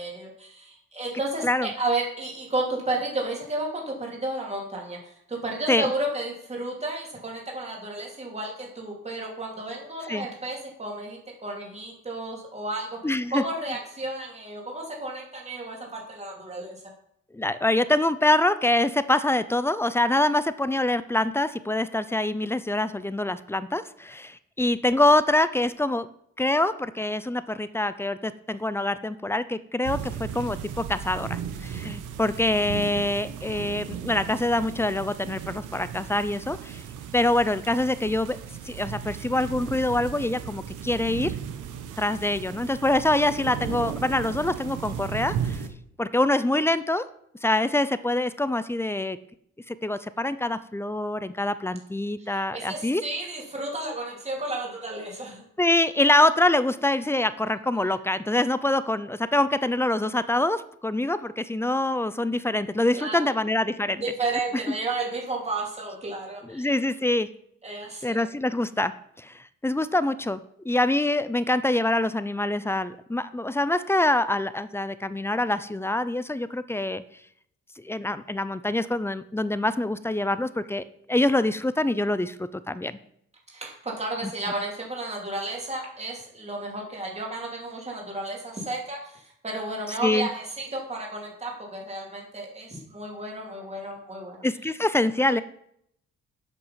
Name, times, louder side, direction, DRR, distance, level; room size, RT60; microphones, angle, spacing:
voice 1, 0.0-13.0 13.3-16.8 52.3-55.4 62.9-63.3 63.9-66.7 67.6-68.2 83.5-94.4, right 2 dB, 20° right, -1 dB, 2.9 m, -32 dB
voice 2, 13.0-13.4 17.3-26.1 26.4-36.8 37.1-38.4 38.7-41.3 42.0-45.6 46.0-47.0 47.4-49.2 49.7-53.0 55.6-64.0 66.4-67.3 68.0-68.9 69.2-77.0 77.8-82.4 82.7-82.9 90.0-90.3 94.4-95.4, left 1 dB, 10° left, 14 dB, 0.5 m, -25 dB
sound 1, 29.8-45.7, right 8 dB, 85° right, 1.1 m, -36 dB
8.1 x 5.9 x 5.7 m, 0.72 s
cardioid pair, 90°, 30 cm